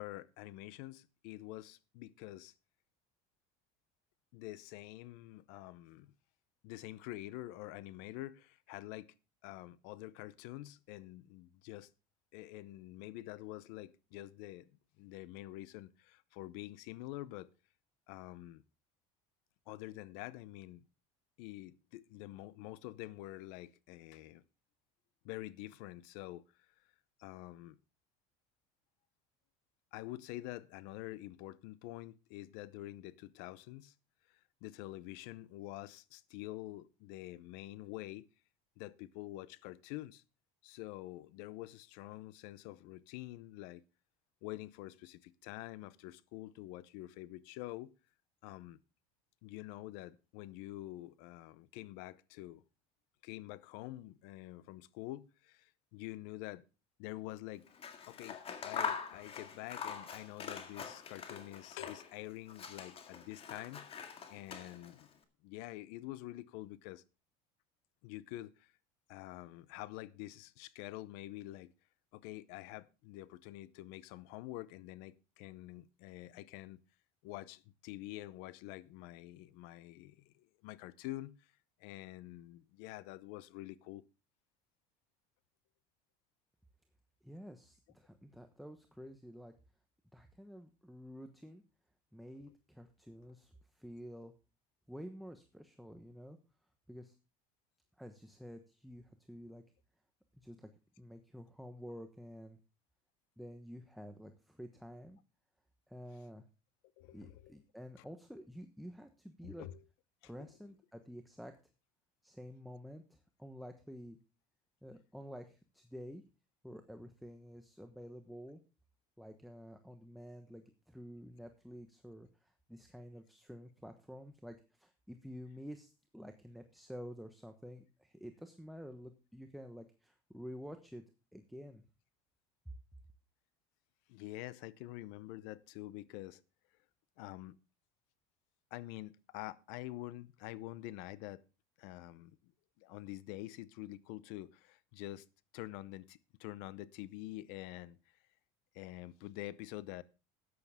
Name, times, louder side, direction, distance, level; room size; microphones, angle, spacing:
voice 1, 0.0-2.5 4.3-6.1 6.6-9.1 9.4-11.9 12.3-14.7 15.0-17.5 18.1-18.6 19.7-20.9 21.4-24.4 25.2-26.5 27.2-27.8 29.9-33.9 34.6-38.3 38.8-40.2 40.6-43.8 44.4-47.9 48.4-48.8 49.4-52.6 53.2-56.6 57.0-57.6 58.0-58.4 58.6-63.9 64.3-65.1 65.4-67.0 68.0-68.5 69.1-71.7 72.1-76.8 77.2-80.3 80.6-81.4 81.8-84.0 107.0-107.5 109.4-109.8 134.1-136.4 137.2-137.5 138.7-141.4 141.8-142.3 142.8-145.2 145.5-148.0 148.7-150.0, left 17 dB, 75° left, 0.7 m, -47 dB
Scissors, 57.7-62.2 62.5-65.0, left 6 dB, 40° left, 1.9 m, -43 dB
voice 2, 87.2-89.5 90.1-91.6 92.1-94.3 94.9-96.4 96.9-97.1 98.0-99.6 100.4-100.7 101.0-102.6 103.4-105.2 105.9-106.4 107.1-109.7 110.2-111.5 112.2-114.2 114.8-116.2 116.6-118.6 119.2-131.0 131.3-131.8, equal, ahead, 1.1 m, -50 dB
13.5 x 9.7 x 3.5 m
supercardioid pair, 115°, 16 cm